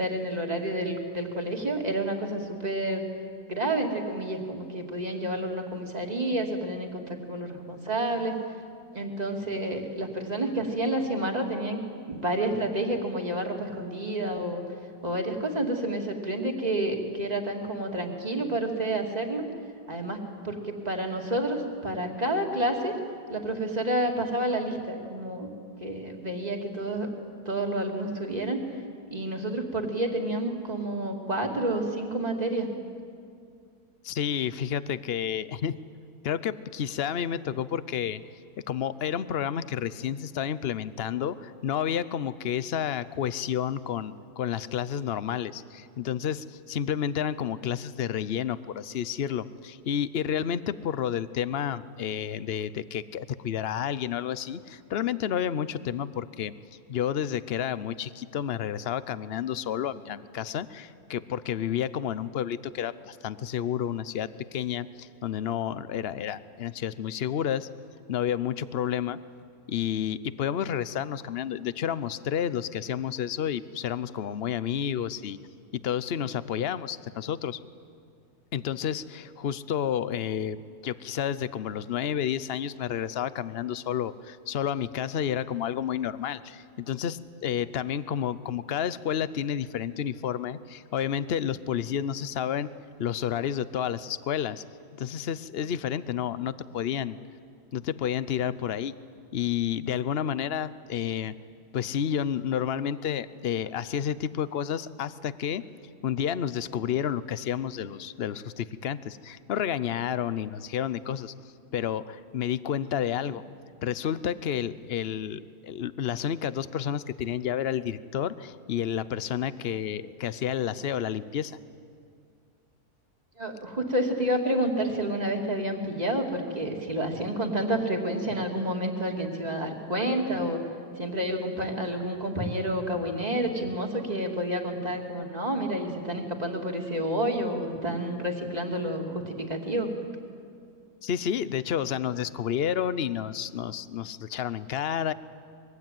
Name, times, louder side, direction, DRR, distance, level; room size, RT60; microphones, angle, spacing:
voice 1, 0.0-3.0 3.5-8.4 8.9-11.8 12.0-14.6 15.0-19.4 19.9-22.9 23.3-25.5 25.8-27.1 27.4-28.6 29.1-32.7 123.4-130.6 131.0-139.9, right 1 dB, 25° right, 2 dB, 2.7 m, -29 dB
voice 2, 34.0-35.8 36.2-38.2 38.7-56.5 56.9-67.7 68.1-69.2 69.7-75.4 75.7-77.6 78.5-92.7 93.0-94.6 94.9-97.2 97.7-98.9 99.3-101.3 101.7-105.6 106.0-111.3 111.7-113.4 113.8-121.6 141.0-145.1, left 9 dB, 50° left, 15 dB, 0.8 m, -30 dB
24.5 x 22.0 x 9.2 m, 2.3 s
omnidirectional pair, 1.7 m